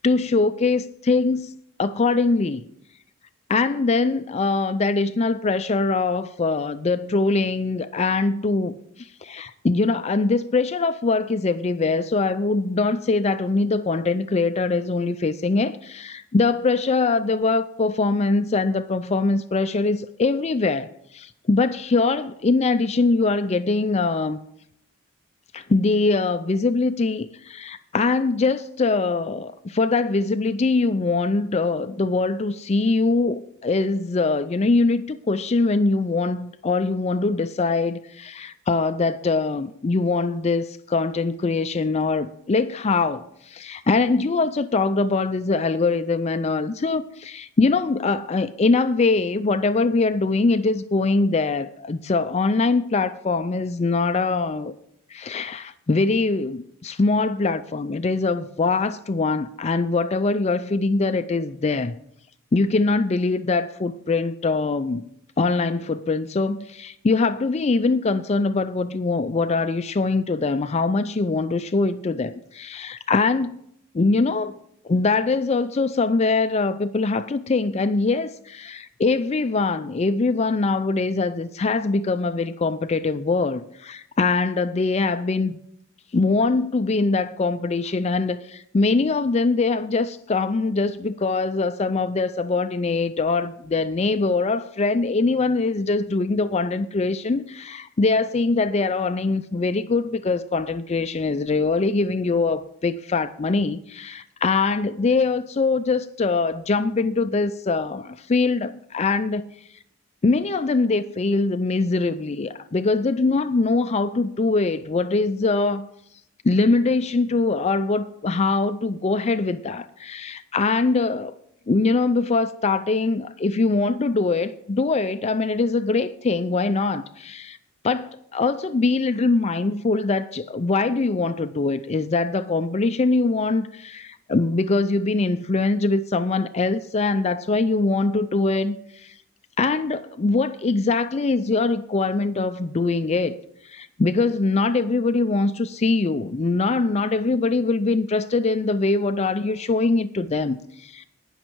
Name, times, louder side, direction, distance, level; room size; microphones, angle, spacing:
voice 1, 0.0-1.5 1.8-2.6 3.5-24.4 25.5-54.7 55.1-62.0 62.5-65.0 65.4-73.6 73.9-74.6 74.8-85.6 86.1-109.5 110.2-115.9 116.4-121.4 121.7-127.6 127.8-139.2 139.6-151.0, left 3 dB, 30° left, 0.4 m, -22 dB
18.0 x 6.3 x 4.6 m
head